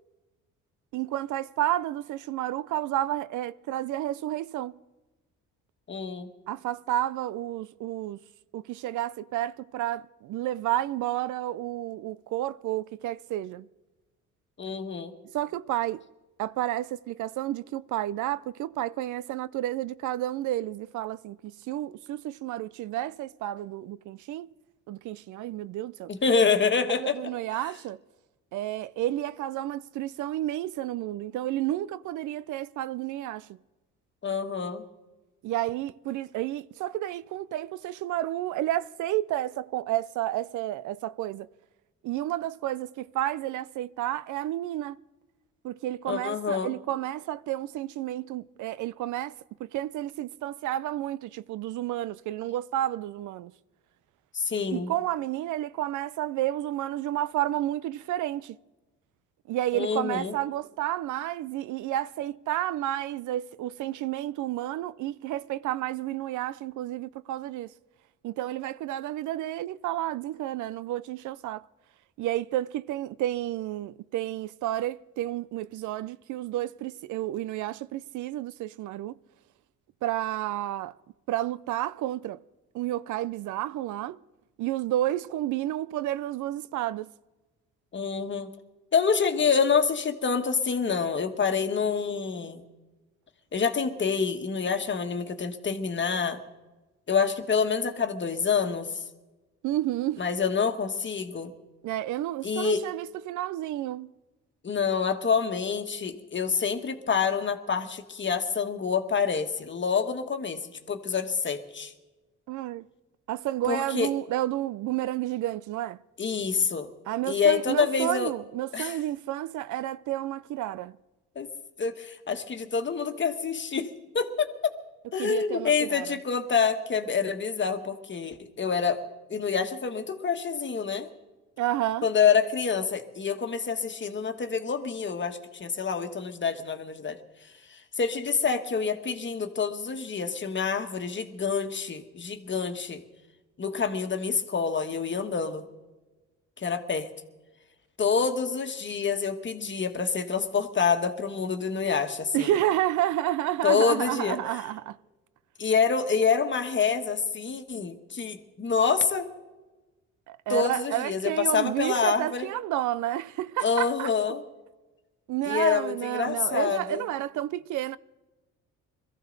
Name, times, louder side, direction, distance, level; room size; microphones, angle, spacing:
voice 1, 0.9-4.7 6.5-8.2 8.5-13.7 15.3-16.0 16.4-24.5 24.9-26.1 27.0-28.0 28.5-33.5 35.4-41.5 42.0-45.0 45.6-49.3 49.6-53.5 54.7-58.6 59.5-67.7 68.2-71.6 72.2-79.1 80.0-80.9 81.3-82.4 82.7-84.2 84.6-87.1 99.6-100.2 101.8-104.1 112.5-112.9 113.3-116.0 117.1-120.9 125.2-126.2 131.6-132.1 152.3-155.0 160.3-164.1 165.3-168.0, right 14 dB, 65° right, 0.5 m, -31 dB
voice 2, 5.9-6.3 14.6-15.1 26.1-27.2 34.2-34.8 46.0-46.7 54.3-54.9 59.7-60.3 87.9-88.5 88.9-92.6 93.5-96.4 97.1-98.9 100.2-101.5 102.4-102.9 104.6-110.6 110.9-111.9 113.7-114.1 116.2-116.9 117.2-118.3 118.7-119.0 121.3-121.5 121.8-123.9 124.1-124.7 125.1-129.0 129.3-131.1 132.0-137.2 137.7-143.0 143.6-145.6 146.6-147.1 148.0-152.5 153.6-154.6 155.6-159.3 160.5-162.5 163.6-164.4 165.4-167.1, left 6 dB, 35° left, 1.5 m, -27 dB
22.0 x 14.5 x 4.0 m
supercardioid pair, 70°, 32 cm